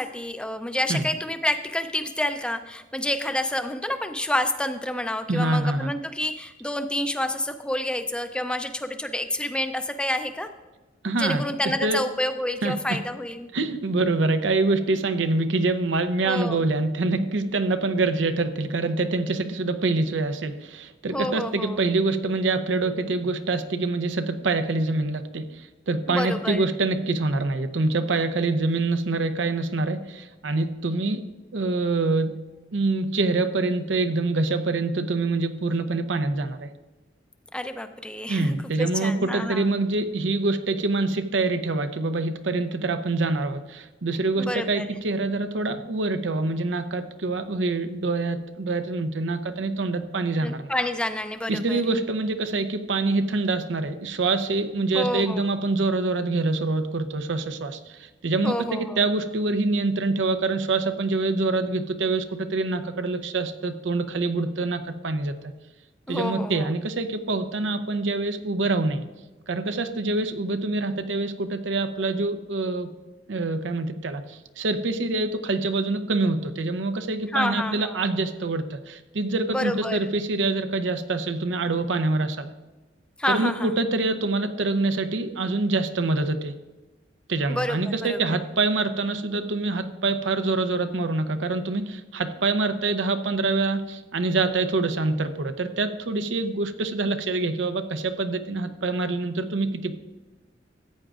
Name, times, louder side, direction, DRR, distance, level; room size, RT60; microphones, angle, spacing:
voice 1, 0.0-10.5 11.2-13.5 16.2-16.6 21.1-21.8 26.1-26.7 37.5-39.7 44.4-44.8 50.4-51.8 54.9-55.5 58.4-59.0 66.1-66.7 77.3-78.0 79.5-80.0 83.2-83.7 87.5-88.4, left 1 dB, 5° left, 8 dB, 0.5 m, -28 dB
voice 2, 5.3-5.9 11.0-11.4 11.8-12.0 12.6-12.7 13.5-31.3 31.5-32.3 32.7-36.7 38.3-50.7 51.5-65.5 66.1-69.0 69.5-72.9 73.3-82.5 83.3-86.5 87.3-99.9, right 3 dB, 85° right, 10 dB, 0.7 m, -25 dB
14.0 x 8.9 x 2.5 m, 1.2 s
head